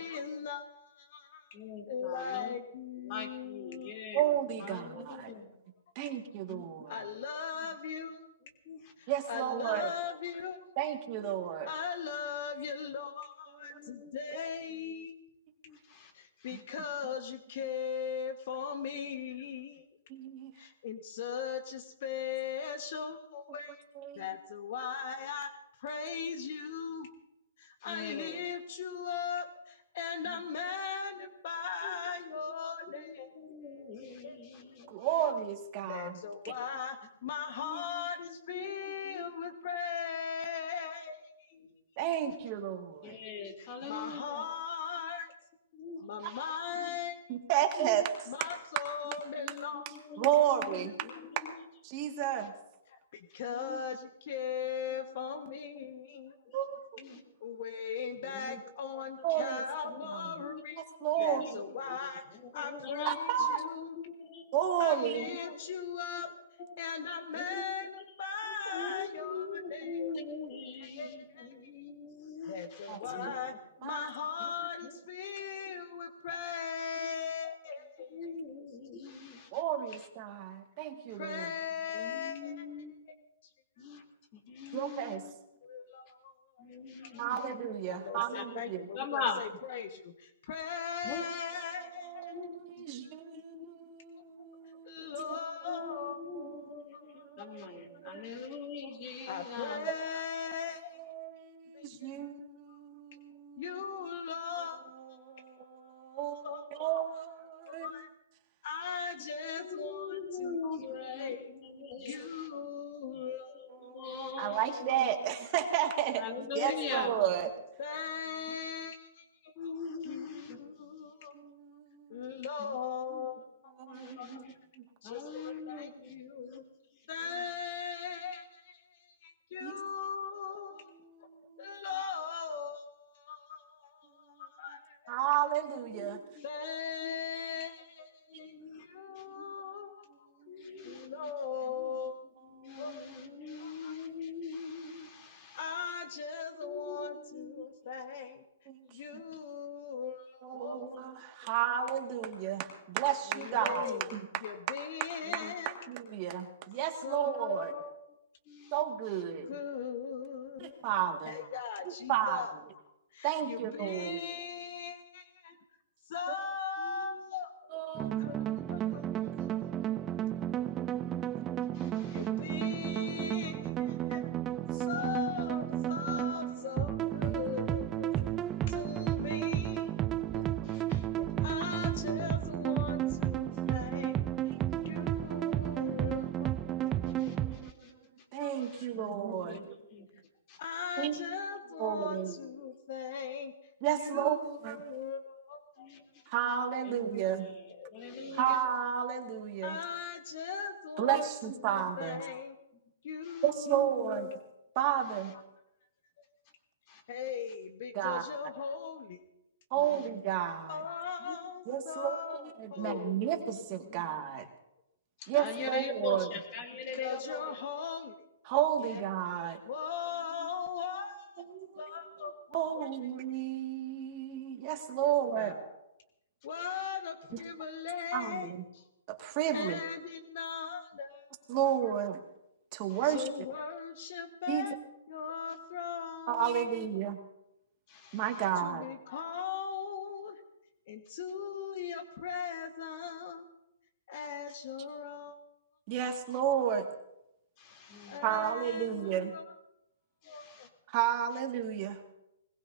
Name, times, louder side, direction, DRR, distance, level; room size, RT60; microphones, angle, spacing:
voice 1, 0.0-1.5 1.9-3.9 6.9-8.2 9.0-10.7 11.6-15.1 16.1-19.8 20.5-23.8 24.1-25.5 25.8-27.1 27.6-33.3 34.0-34.4 35.8-37.0 37.2-41.2 43.6-45.3 46.0-47.2 47.5-47.6 48.3-49.8 50.5-51.7 52.9-56.4 57.4-60.8 61.2-62.2 62.5-64.0 64.8-66.3 66.8-70.1 71.0-71.5 72.5-73.5 73.8-78.2 81.1-82.6 85.6-86.6 87.1-87.2 87.9-92.4 93.0-93.1 94.8-96.2 96.9-97.0 97.4-97.5 98.0-98.2 99.3-101.0 101.7-102.1 102.7-102.8 103.6-106.8 107.7-108.1 108.6-110.1 110.4-111.6 112.0-113.9 116.5-117.0 117.8-119.5 120.0-121.3 122.1-124.4 125.0-126.6 127.1-130.9 131.6-135.1 136.4-138.5 138.8-140.3 140.8-142.2 142.8-142.9 143.6-143.9 145.5-148.4 148.9-150.8 153.6-154.1 154.4-155.9 157.0-158.0 159.5-160.8 161.2-162.6 163.1-165.6 166.1-169.6 172.1-174.3 174.7-178.3 178.7-180.0 180.3-180.5 180.9-184.5 184.8-186.6 188.3-188.9 190.6-193.5 193.9-195.9 197.7-198.3 199.6-202.6 203.0-204.4 205.3-205.4 207.1-209.2 210.7-212.4 212.7-213.5 216.9-218.2 219.6-222.8 225.0-225.8 226.4-228.8 229.5-231.3 233.0-234.7 235.1-236.9 238.6-240.4 240.9-243.4 244.1-245.4 248.1-249.5 250.2-250.7, left 7 dB, 55° left, 7 dB, 1.4 m, -39 dB
voice 2, 1.5-2.6 3.0-5.5 6.5-6.7 6.9-7.2 7.5-7.7 8.6-8.9 9.3-9.4 11.2-11.3 13.7-14.2 15.6-16.1 16.4-16.6 27.8-28.4 30.2-30.4 31.1-31.3 31.8-31.9 32.8-35.3 37.6-38.8 39.0-39.3 41.6-41.7 43.0-44.5 45.7-47.0 47.8-48.0 49.0-51.5 52.3-52.5 53.5-53.8 54.9-55.9 56.4-56.6 57.0-57.2 58.2-58.6 59.2-59.5 59.9-61.6 61.8-63.2 63.6-63.7 63.9-64.6 64.9-65.1 65.5-66.0 66.6-66.8 67.3-67.6 68.2-73.6 74.2-74.9 75.4-75.5 77.0-77.1 78.1-79.6 79.9-80.1 81.7-82.9 83.8-84.0 84.3-85.4 86.6-87.5 88.2-88.4 88.9-89.4 91.0-91.3 92.3-92.6 93.3-93.7 95.6-99.9 108.8-109.1 109.6-112.7 113.0-115.3 116.2-117.2 119.5-120.6 122.6-122.8 123.1-123.3 123.9-124.5 125.0-126.6 126.9-127.5 135.8-136.4 137.0-137.1 138.3-138.8 139.1-139.5 140.4-141.1 141.7-142.1 142.4-145.8 146.6-147.7 148.2-148.3 150.5-151.0 151.4-151.5 153.2-154.1 155.2-155.5 158.4-159.2 166.8-167.3 171.7-172.3 174.1-174.4 175.3-175.8 176.6-176.9 180.6-180.8 181.9-182.1 182.6-182.7 183.6-183.8 184.7-184.8 186.8-187.9 188.6-190.1 190.5-190.6 190.9-191.1 192.0-192.7 195.8-196.2 196.8-198.6 203.2-203.4 205.0-205.3 206.9-207.0 209.7-210.1 211.2-211.4 212.4-213.5 213.9-214.2 215.2-217.5 218.8-220.5 225.3-225.6 226.7-226.9 232.9-233.2 237.9-238.5 244.1-244.3 245.9-246.2 247.6-248.2 250.2-250.7, left 5 dB, 40° left, 2 dB, 3.3 m, -43 dB
voice 3, 4.1-5.3 6.0-6.9 9.1-9.9 10.8-11.7 20.1-20.5 24.0-24.2 34.9-36.1 42.0-43.2 46.2-46.3 47.3-48.0 50.2-50.9 51.4-51.5 51.8-52.5 56.5-56.8 59.2-59.6 60.1-60.2 61.0-61.6 63.1-63.6 64.5-65.3 72.9-73.2 73.8-74.1 79.5-81.5 84.7-85.2 87.2-88.8 91.8-95.4 95.7-95.8 96.4-96.7 97.3-98.2 101.0-103.6 104.9-106.5 106.8-107.9 113.7-114.1 114.4-116.2 116.6-117.5 121.3-122.2 123.8-124.4 125.6-125.7 129.6-129.8 131.1-131.6 135.1-136.2 140.4-140.7 148.7-148.8 149.1-149.2 150.4-154.2 155.3-157.7 158.7-159.5 160.6-161.4 161.9-162.4 163.2-164.2 167.7-168.2 168.8-170.8 174.0-174.2 174.7-175.1 177.3-177.4 178.1-178.3 184.5-185.0 186.7-187.4 188.3-189.6 191.0-191.3 191.8-192.3 193.8-194.9 196.3-197.5 198.4-199.8 201.0-202.2 203.4-204.3 204.8-205.3 208.0-208.2 209.7-210.8 211.7-214.5 215.3-216.2 218.5-219.6 221.5-221.8 222.5-225.5 227.3-227.4 228.1-228.5 229.1-229.8 231.5-232.2 232.7-233.3 234.5-234.7 236.3-237.2 238.1-238.8 245.9-246.9 248.2-249.3 250.9-252.0, right 10 dB, 40° right, 4 dB, 2.0 m, -32 dB
sound 1, 167.9-187.7, right 12 dB, 25° right, 0.5 m, -33 dB
21.5 x 20.5 x 2.8 m, 0.86 s
hypercardioid pair, 135°, 0 cm